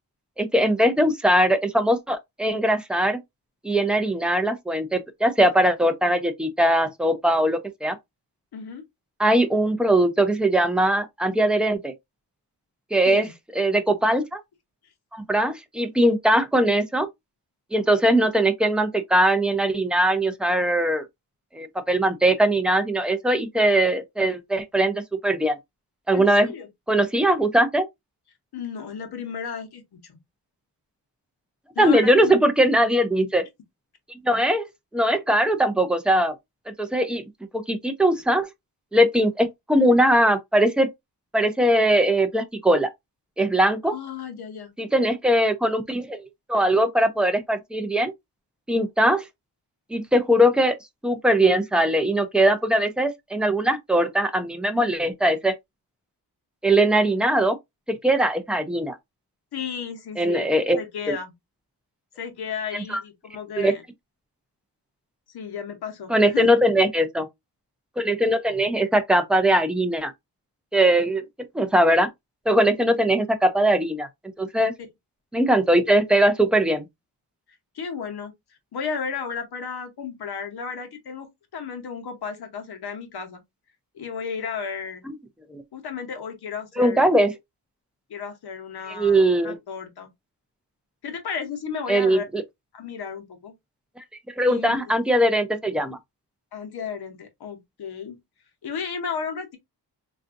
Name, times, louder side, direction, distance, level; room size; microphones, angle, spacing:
voice 1, 0.4-3.2 3.6-8.0 9.2-11.9 12.9-13.3 13.6-14.4 15.1-17.1 17.7-21.0 21.5-25.6 26.1-26.5 26.9-27.9 31.8-33.5 34.2-34.7 34.9-36.3 36.8-37.2 37.7-38.5 38.9-40.9 41.3-42.9 43.4-43.9 44.8-46.2 46.5-48.1 48.7-49.2 49.9-50.8 51.0-55.5 56.6-57.6 57.9-59.0 60.2-60.8 62.9-63.0 63.6-63.7 66.1-67.3 68.0-70.1 70.7-71.2 71.5-72.1 72.5-74.1 74.4-74.7 75.3-76.9 85.1-85.2 85.5-85.6 86.8-87.3 88.9-89.6 91.9-92.4 94.0-96.0, right 1 dB, 5° right, 0.4 m, -20 dB
voice 2, 8.5-8.8 13.1-13.3 26.1-26.7 28.5-30.2 31.7-32.4 43.9-44.7 59.5-60.5 60.8-61.3 62.2-63.8 65.3-66.5 77.7-78.3 78.7-83.4 83.9-85.1 85.7-87.1 88.1-90.1 91.0-92.3 92.7-93.5 94.5-94.9 96.5-98.2 98.6-99.6, left 6 dB, 70° left, 1.0 m, -33 dB
3.4 x 2.6 x 2.5 m
wide cardioid pair, 155°, 40 cm